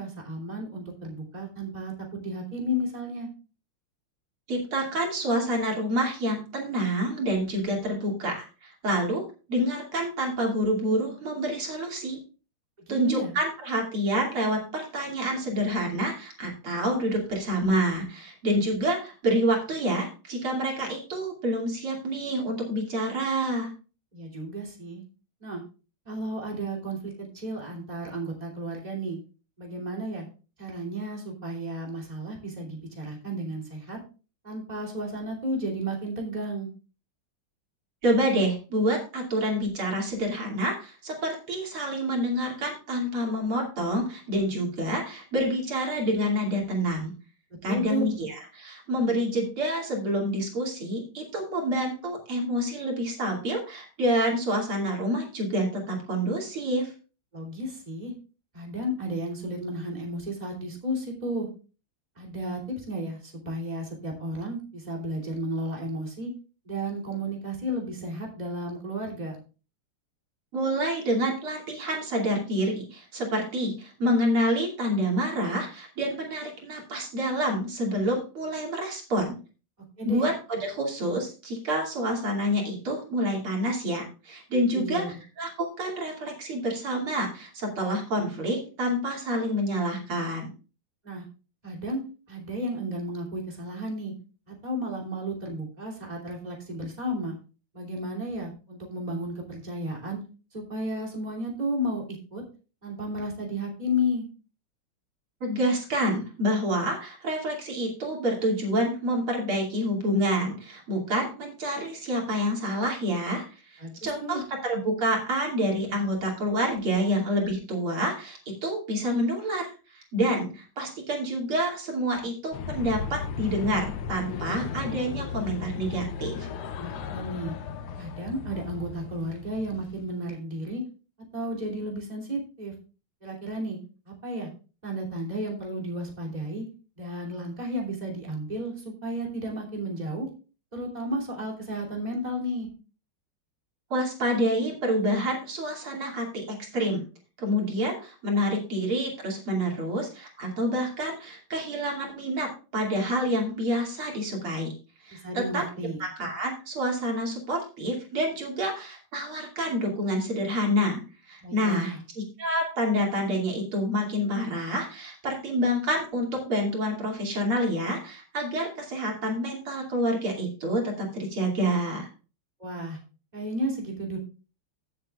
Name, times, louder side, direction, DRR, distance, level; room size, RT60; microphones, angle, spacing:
voice 1, 0.0-3.3 12.8-13.3 24.1-25.0 25.4-25.6 26.0-29.2 29.6-30.3 30.6-34.0 34.4-36.7 47.7-48.1 57.3-58.1 58.5-61.5 62.2-66.3 66.6-69.4 80.0-80.3 84.7-85.2 91.0-91.2 91.6-92.0 92.3-94.1 94.5-97.3 97.7-100.2 100.5-102.4 102.8-104.3 113.8-114.4 126.8-127.5 128.0-130.8 131.3-132.7 133.2-133.8 134.1-134.5 134.8-136.7 137.0-140.3 140.7-142.7 155.1-156.0 161.4-162.0 172.6-173.0 173.3-174.2, equal, 20° right, -2 dB, 3.0 m, -33 dB
voice 2, 4.5-12.2 12.9-23.7 38.0-47.1 47.6-56.9 70.5-79.3 80.1-85.0 85.4-90.5 105.4-126.5 143.9-147.0 147.4-154.7 155.0-155.6 156.0-161.0 161.3-172.1, equal, 80° right, -1 dB, 3.5 m, -28 dB
sound 1, 122.5-130.2, left 7 dB, 90° left, 1.8 m, -36 dB
16.0 x 7.6 x 2.4 m, 0.34 s
omnidirectional pair, 2.3 m